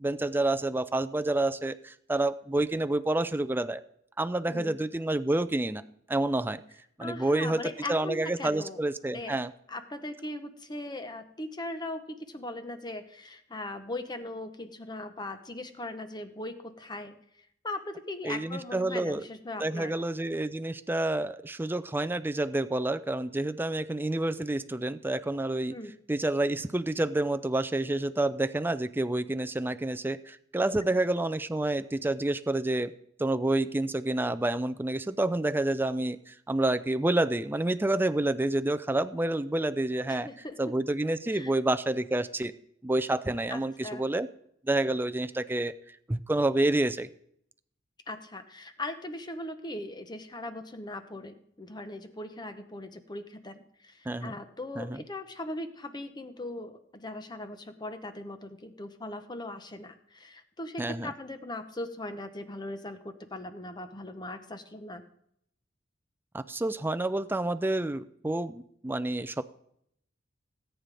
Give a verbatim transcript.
Bencher যারা আছে বা ফার্স্ট বয় যারা আছে তারা বই কিনে বই পড়াও শুরু করে দেয়। আমরা দেখা যায় দুই তিন মাস বইও কিনি না। এমনও হয়। মানে আহা! বই হয়তো মানে টিচার অনেক এমনটা আগে কেন? সাজেস্ট করেছে মানে হ্যাঁ। আপনাদেরকে হচ্ছে আ টিচাররাও কি কিছু বলে না যে আ বই কেন কিনছো না? বা জিজ্ঞেস করে না যে বই কোথায়? বা আপনাদের কি এই একবারও জিনিসটা মনে হলো হয় না বিশেষভাবে দেখা আপনার গেল যে এই জিনিসটা সুযোগ হয় না টিচারদের বলার। কারণ যেহেতু আমি এখন ইউনিভার্সিটি স্টুডেন্ট তো এখন আর ওই হুম। টিচাররা স্কুল টিচারদের মতো বাসায় এসে, এসে তো আর দেখে না যে কে বই কিনেছে না কিনেছে। ক্লাসে দেখা গেল অনেক সময় টিচার জিজ্ঞেস করে যে, "তোমরা বই কিনছো কিনা?" বা এমন কোনো কিছু। তখন দেখা যায় যে আমি আমরা আরকি বইলা দেই। মানে মিথ্যা কথাই বইলা দেই। যদিও খারাপ বইল বইলা দেই যে, "হ্যাঁ, স্যার বই তো কিনেছি, বই বাসায় রেখে আসছি। বই সাথে নাই।" এমন আচ্ছা। কিছু বলে দেখা গেল ওই জিনিসটাকে কোনভাবে এড়িয়ে যাই। আচ্ছা। আরেকটা বিষয় হলো কি এই যে সারা বছর না পড়ে, ধরেন এই যে পরীক্ষার আগে পড়ে যে পরীক্ষা দেন। হ্যাঁ, আ হ্যাঁ। তো হ্যাঁ, হ্যাঁ। এটা স্বাভাবিকভাবেই কিন্তু যারা সারা বছর পড়ে তাদের মতন কিন্তু ফলাফলও আসে না। তো হ্যাঁ, সেক্ষেত্রে হ্যাঁ। আপনাদের কোনো আফসোস হয় না যে ভালো রেজাল্ট করতে পারলাম না বা ভালো মার্কস আসলো না? আফসোস হয় না বলতে আমাদের খুব মানে সব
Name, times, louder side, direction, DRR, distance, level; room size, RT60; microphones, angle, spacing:
voice 1, 0.0-3.8 4.2-5.8 6.1-6.6 7.0-9.5 18.2-19.2 19.6-25.8 26.1-32.9 33.2-40.3 40.6-42.5 42.8-44.3 44.6-45.7 46.1-47.1 54.1-54.4 54.8-55.0 60.8-61.1 66.3-69.4, right 2 dB, 10° right, 12 dB, 0.4 m, -28 dB
voice 2, 4.5-4.8 7.0-8.8 9.1-9.3 9.7-12.0 12.3-17.2 17.6-19.9 25.7-25.9 40.1-40.6 41.3-41.5 43.5-44.0 48.1-65.0, left 2 dB, 20° left, 8 dB, 0.9 m, -39 dB
18.0 x 9.1 x 3.4 m, 0.71 s
head